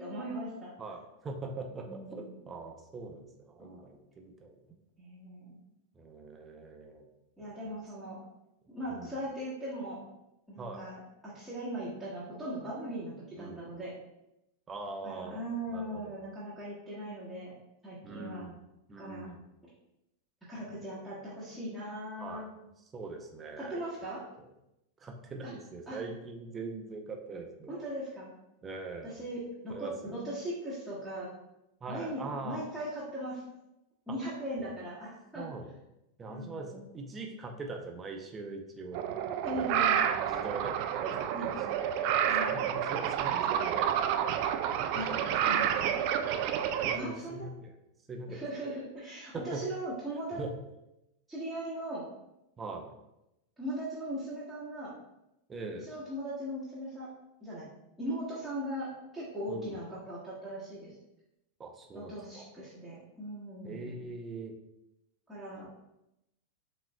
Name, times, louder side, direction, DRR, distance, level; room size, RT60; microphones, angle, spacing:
voice 1, 0.0-0.7 1.7-2.4 3.6-3.8 5.0-5.6 7.4-8.2 8.7-10.0 10.5-13.9 15.0-17.5 17.8-18.4 19.0-19.3 20.5-22.5 23.6-24.2 25.4-25.5 25.9-26.0 27.7-28.3 29.0-31.3 31.9-33.4 34.1-35.4 36.3-36.8 39.4-40.1 41.3-41.6 42.3-42.6 44.9-46.0 46.9-47.5 48.3-50.4 51.3-52.0 53.6-54.9 55.9-57.1 57.4-57.7 58.0-61.0 61.9-64.0 65.3-65.7, right 1 dB, ahead, -11 dB, 1.5 m, -39 dB
voice 2, 0.8-4.7 5.9-7.1 7.4-7.6 8.9-9.1 10.6-10.9 13.4-13.7 14.7-16.2 18.0-18.6 18.9-19.5 22.2-22.5 22.9-23.8 25.0-27.9 28.6-29.2 29.7-30.2 31.8-32.6 34.1-34.2 34.6-34.7 35.3-35.7 36.2-39.1 39.5-39.9 40.3-41.9 42.4-44.0 44.9-46.0 46.7-47.7 48.1-48.4 49.3-49.6 50.3-50.5 52.6-52.9 55.5-55.9 59.5-59.8 61.6-62.5 63.6-64.5 65.5-65.7, right 3 dB, 20° right, 3 dB, 0.7 m, -42 dB
sound 1, 38.9-47.0, right 9 dB, 45° right, 0.3 m, -29 dB
7.1 x 3.1 x 2.3 m, 0.89 s
figure-of-eight pair, 90°, 0 cm